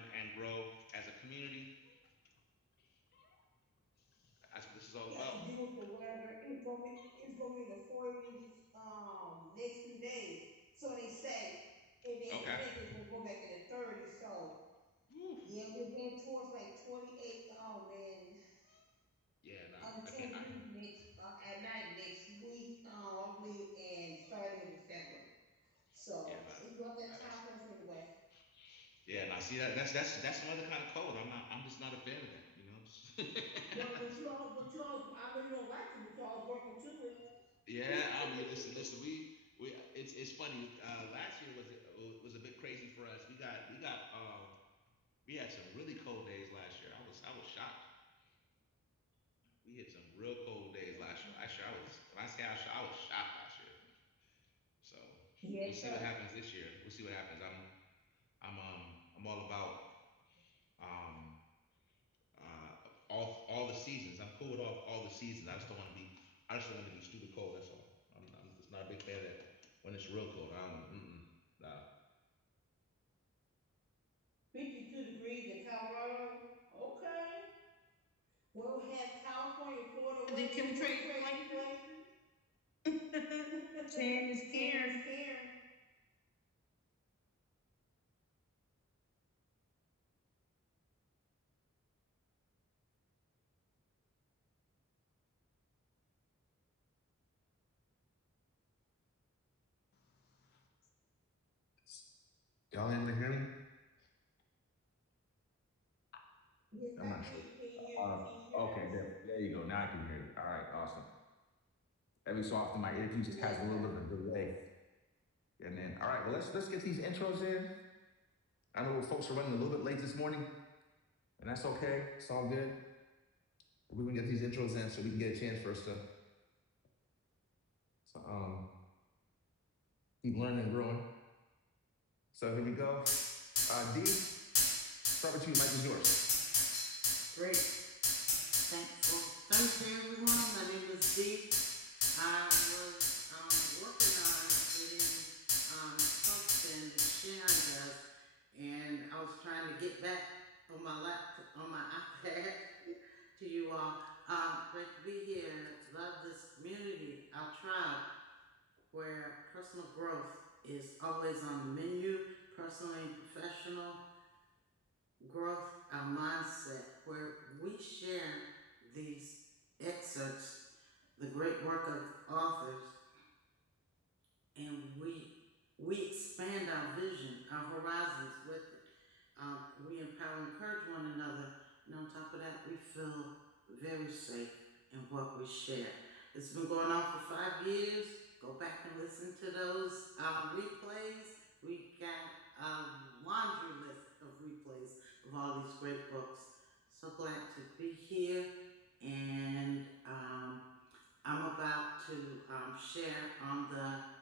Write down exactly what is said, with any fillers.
and grow as a community. That's what this is all about. Deal with the weather. It's gonna be, it's gonna be the forties um next few days. So they say, and then okay. It's gonna go back in the thirties. So Ooh. Yeah, we're getting towards like twenty-eight. Oh man. Yeah, no, um, I can't. I, next, uh, at night next week, um, and starting in December. So yeah, we got that time for us anyway. Yeah, and I see that. That's that's that's another kind of cold. I'm not. I'm just not a fan of that. You know. but, but you all, but you all, I know you don't like it, but you all working to it. Yeah, I mean, listen, listen. We we. It's it's funny. Uh, last year was was a bit crazy for us. We got we got um, we had some really cold days last year. I was I was shocked. We hit some real cold days last year. Last year, I was when I say I was, I was shocked last year. So yeah, we'll see what happens this year. We'll see what happens. I'm I'm um I'm all about um uh all all the seasons. I'm cool with all all the seasons. I just don't want to be I just don't want to be stupid cold. That's all. I'm, I'm just not a big fan of that when it's real cold. I don't. Mm-mm, nah. fifty-two degrees in Colorado. Okay. We'll have California, Florida. Then can we trade places? Chan is scared. scared. Y'all able to hear me? Yes, I'm not sure. Um, okay, there, there you go. Now I can hear you. All right, awesome. Every so often, my earpiece just has a little bit of a delay. And then, all right, well, let's let's get these intros in. I know folks are running a little bit late this morning, and that's okay. It's all good. We're gonna get these intros in so we can get a chance for us to so, um, keep learning and growing. So here we go. Uh, Dee, start with you. Mike is yours. Great. Thankful. Thursday, everyone. My name is Dee. I was um, working on getting um, something Shan does, and I was trying to get back on my laptop, on my iPad to you all. Um, great to be here. Love this community, our tribe, where personal growth is always on the menu, personal and professional growth, our mindset, where we share these excerpts, the great work of authors, and we we expand our vision, our horizons with it. Um, we empower and encourage one another, and on top of that, we feel very safe in what we share. It's been going on for five years. Go back and listen to those um, replays. We got a laundry list of replays of all these great books. So glad to be here, and um, I'm about to um, share on the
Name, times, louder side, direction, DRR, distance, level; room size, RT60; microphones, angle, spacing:
voice 1, 0.0-2.0 3.1-3.3 4.5-5.4 12.3-12.6 15.1-15.5 18.7-18.8 19.4-20.5 26.3-26.6 27.1-27.4 28.3-33.6 37.2-37.4 37.7-39.2 39.6-44.5 45.3-47.7 49.6-53.7 54.8-55.2 55.6-57.6 58.4-59.7 60.8-61.4 62.4-62.7 63.1-67.8 68.1-69.3 69.8-71.2 71.6-71.8 80.3-81.6 82.8-83.5 84.0-85.0 101.9-102.0 102.7-103.5 107.0-107.4 107.8-108.2 108.5-111.1 112.3-114.5 115.6-117.8 118.7-120.5 121.4-122.8 123.9-126.0 128.1-128.6 130.2-131.0 132.3-133.2 133.7-134.2 135.2-136.2 141.9-142.1, left 4 dB, 45° left, 3 dB, 0.3 m, -42 dB
voice 2, 5.1-6.9 7.2-10.4 10.8-11.5 12.0-14.5 15.4-18.5 19.8-25.2 25.9-28.1 33.7-37.1 37.9-38.0 38.4-38.8 50.9-51.6 55.4-56.1 74.5-76.3 76.7-77.4 78.5-82.0 83.7-84.1 84.5-85.5 106.7-108.8 113.3-113.9, equal, 40° right, -9 dB, 1.3 m, -47 dB
sound 1, 133.1-133.2 133.6-133.7 134.1-134.2 134.6-134.7 135.0-135.2 135.5-135.7 136.0-137.2 137.5-137.7 138.0-138.7 139.0-139.2 139.5-139.7 140.3-140.5 141.0-141.2 141.5-141.6 142.0-142.1 142.5-142.7 143.0-143.1 143.5-143.7 144.0-145.1 145.5-145.6 146.0-146.6 147.0-147.1 147.5-147.6, left 3 dB, 90° left, 0.8 m, -31 dB
voice 3, 137.2-137.6 138.7-145.3 145.7-148.2 148.5-150.2 150.7-152.5 152.8-158.0 158.9-160.3 160.6-164.0 165.2-168.4 168.8-169.3 169.8-170.5 171.2-173.2 174.6-175.3 175.8-181.5 181.9-183.3 183.7-184.5 184.9-188.1 188.4-191.3 191.6-193.9 194.2-196.4 196.9-198.5 199.0-200.6 200.9-204.0, right 2 dB, 55° right, -2 dB, 0.4 m, -43 dB
4.1 x 2.7 x 3.1 m, 1.1 s
head